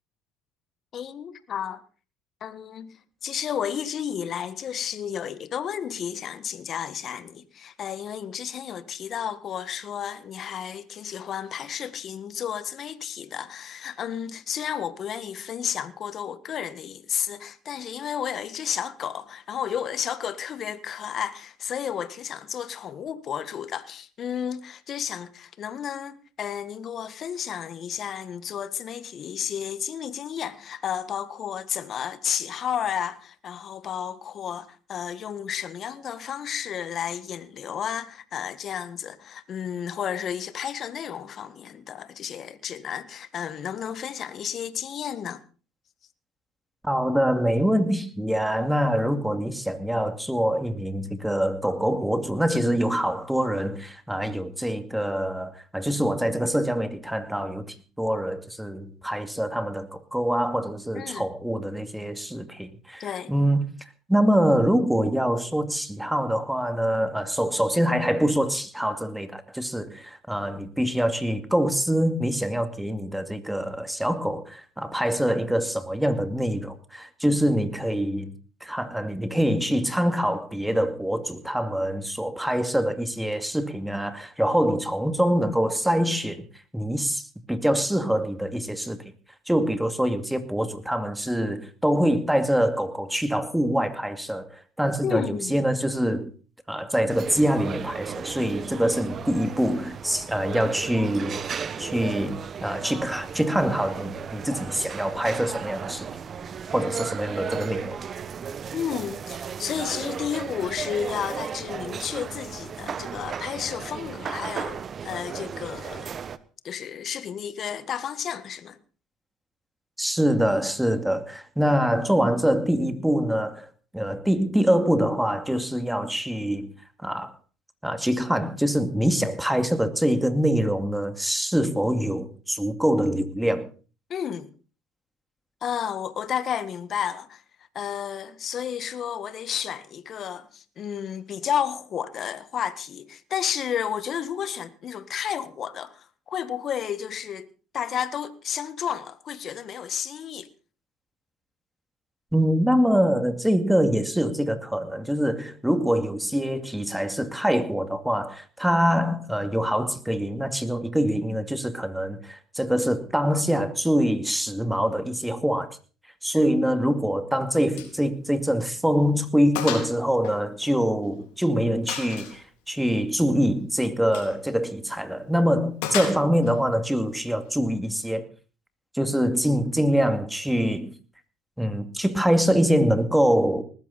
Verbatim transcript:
诶，好，嗯，其实我一直以来就是有一个问题想请教一下你，呃，因为你之前有提到过说你还挺喜欢拍视频、做自媒体的，嗯，虽然我不愿意分享过多我个人的隐私，但是因为我有一只小狗，然后我觉得我的小狗特别可爱，所以我挺想做宠物博主的，嗯，就是想能不能，呃，您给我分享一下你做自媒体的一些经历经验。呃，包括怎么起号儿啊，然后包括呃用什么样的方式来引流啊，呃这样子，嗯，或者是一些拍摄内容方面的这些指南，嗯，能不能分享一些经验呢？好的，没问题呀。那如果你想要做一名这个狗狗博主，那其实有好多人啊、有这个啊、就是我在这个社交媒体看到有挺多人就是拍摄他们的狗狗啊，或者是宠嗯，物的那些视频。对，嗯，那么如果要说起号的话呢，呃，首首先还还不说起号这类的，就是呃，你必须要去构思你想要给你的这个小狗。啊，拍摄一个什么样的内容，就是你可以看，呃，你你可以去参考别的博主他们所拍摄的一些视频啊，然后你从中能够筛选你喜比较适合你的一些视频。就比如说有些博主他们是都会带着狗狗去到户外拍摄，但是呢，有些嗯。呢就是呃在这个家里面拍摄，所以这个是你第一步呃要去去呃去看去探讨你你自己想要拍摄什么样的视频，或者是什么样的这个内容。嗯，所以其实第一步是要大致明确自己的这个拍摄风格，还有呃这个就是视频的一个大方向，是吗？是的，是的。那做完这第一步呢，呃，第第二步的话，就是要去啊啊去看，就是你想拍摄的这一个内容呢，是否有足够的流量。嗯。啊，我我大概明白了，呃，所以说我得选一个嗯比较火的话题，但是我觉得如果选那种太火的，会不会就是大家都相撞了，会觉得没有新意？嗯，那么这个也是有这个可能，就是如果有些题材是太火的话，它呃有好几个原因。那其中一个原因呢，就是可能这个是当下最时髦的一些话题，所以呢，如果当这这这阵风吹过了之后呢，就就没人去去注意这个这个题材了。那么这方面的话呢，就需要注意一些，就是尽尽量去。嗯，去拍摄一些能够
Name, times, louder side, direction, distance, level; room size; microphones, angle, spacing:
voice 1, 0.9-1.8 2.4-45.4 60.9-61.3 63.0-63.3 95.0-95.5 108.7-116.1 116.6-118.8 134.1-134.5 135.6-137.4 137.7-147.5 147.7-150.5 166.3-166.5, left 8 dB, 45° left, 1.5 m, -32 dB
voice 2, 46.8-63.8 64.1-78.3 78.6-86.4 86.7-89.0 89.5-94.5 94.8-96.3 96.7-101.4 101.8-106.1 106.7-108.0 120.0-126.7 127.0-127.3 127.8-133.7 152.3-165.8 166.2-178.3 178.9-180.9 181.6-183.6, equal, 5° right, 2.4 m, -24 dB
sound 1, 97.1-116.4, right 7 dB, 40° right, 1.1 m, -35 dB
Gunshot gunfire, 167.8-168.0 168.3-168.4 168.9-169.0 169.6-169.9 170.2-171.2 171.9-172.4 174.0-174.3 175.8-176.6, left 9 dB, 80° left, 4.4 m, -32 dB
19.5 x 14.5 x 4.2 m
supercardioid pair, 85°, 0 cm